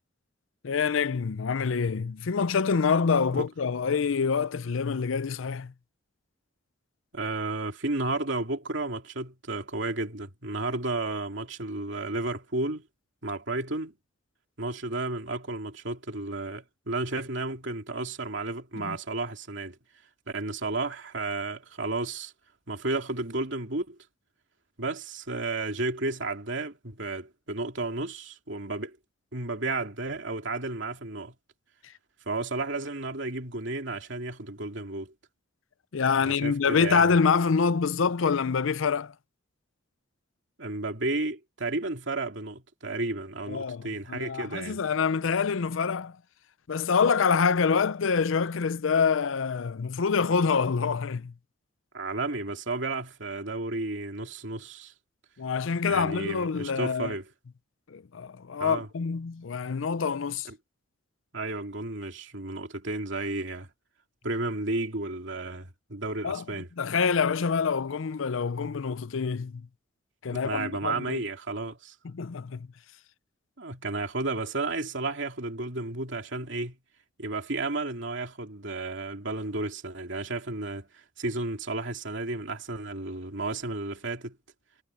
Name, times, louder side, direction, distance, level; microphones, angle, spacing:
voice 1, 0.6-5.7 18.8-19.0 35.9-39.1 43.5-46.2 46.7-51.3 55.4-57.1 57.9-60.5 66.2-69.7 70.2-71.2 72.0-72.7, left 5 dB, 75° left, 0.5 m, -26 dB
voice 2, 7.1-12.9 13.2-13.9 14.6-19.8 20.3-22.3 22.7-24.0 24.8-29.0 29.3-31.3 32.3-35.1 36.2-37.1 40.6-44.8 51.9-54.9 55.8-57.3 58.6-58.9 60.4-60.6 61.3-63.7 64.2-66.7 70.3-72.0 73.6-76.8 77.2-84.4, right 2 dB, 65° right, 2.8 m, -32 dB
head